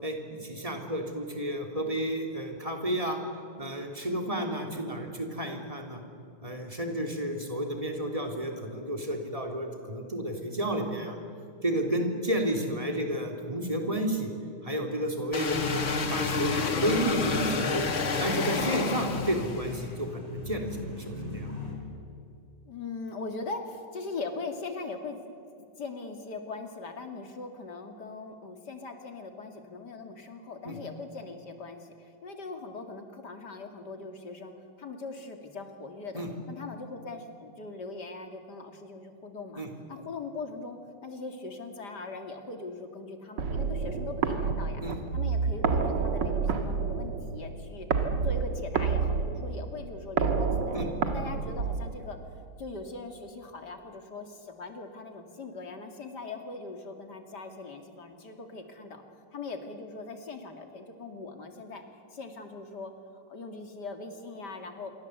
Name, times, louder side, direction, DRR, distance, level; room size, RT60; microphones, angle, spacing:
voice 1, 0.0-3.2 3.6-6.0 6.4-11.2 11.6-14.3 14.6-20.7 21.0-21.5 30.6-30.7 36.1-36.3 39.6-39.7 44.8-44.9 50.7-50.9, right 1 dB, 20° right, 2 dB, 3.3 m, -31 dB
sound 1, 15.3-19.9, left 4 dB, 45° left, 1.7 m, -30 dB
sound 2, 15.5-21.7, left 2 dB, 20° left, 5.4 m, -37 dB
voice 2, 22.6-25.2 25.8-36.2 36.5-39.6 39.9-44.8 45.1-47.9 48.2-50.8 51.0-52.2 52.6-59.0 59.3-61.8 62.1-64.9, left 3 dB, 65° left, 5 dB, 3.1 m, -40 dB
sound 3, 43.4-52.3, right 5 dB, 75° right, 2.2 m, -29 dB
27.5 x 23.0 x 8.2 m, 2.6 s
omnidirectional pair, 2.0 m